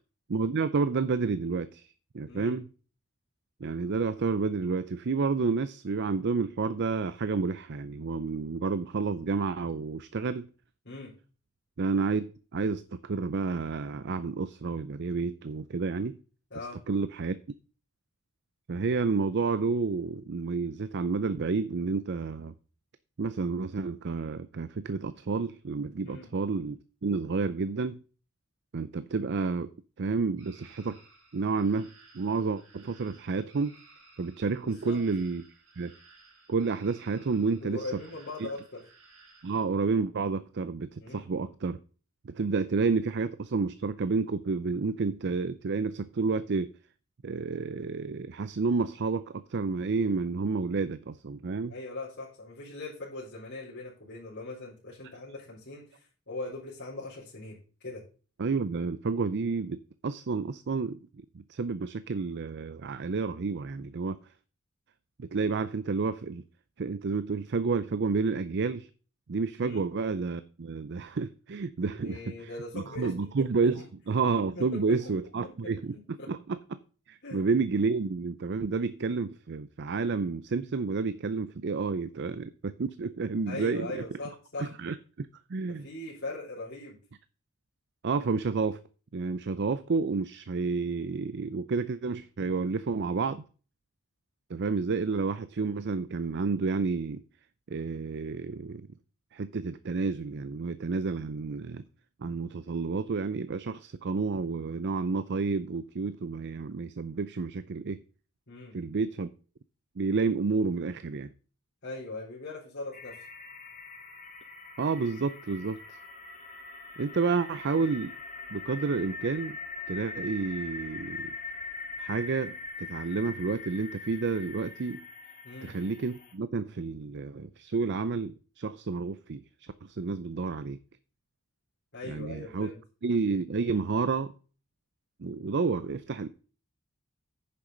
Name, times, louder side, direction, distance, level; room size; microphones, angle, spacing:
voice 1, 0.3-2.6 3.6-10.5 11.8-16.2 16.9-17.4 18.7-22.5 23.2-28.0 28.7-29.7 30.0-31.0 31.3-33.7 34.2-35.4 35.8-35.9 36.5-37.9 38.4-38.5 39.4-41.8 42.2-46.7 47.2-51.7 58.4-61.2 61.5-64.2 65.2-66.4 66.8-68.9 69.3-72.5 72.7-76.8 77.1-84.0 84.6-85.9 88.0-88.8 89.1-93.4 94.5-97.2 97.7-98.9 99.3-101.8 102.2-108.0 108.7-109.3 110.0-111.3 114.8-115.8 117.0-118.1 118.5-119.6 119.9-121.3 122.0-125.0 125.6-130.8 132.1-132.7 133.0-134.3 135.2-136.3, right 4 dB, 55° right, 0.5 m, -30 dB
voice 2, 2.3-2.6 10.8-11.1 16.5-16.8 26.0-26.3 34.6-35.0 37.6-38.8 41.0-41.3 51.7-58.1 69.6-69.8 71.9-73.4 73.6-73.8 74.5-75.1 75.4-76.3 77.2-77.4 83.5-84.7 85.7-87.0 108.5-108.7 111.8-113.2 125.4-125.7 131.9-132.8, left 2 dB, 60° left, 4.1 m, -40 dB
sound 1, 30.4-39.6, right 3 dB, 70° right, 3.8 m, -58 dB
sound 2, 112.9-126.3, left 3 dB, 40° left, 1.9 m, -42 dB
9.8 x 6.9 x 3.9 m
head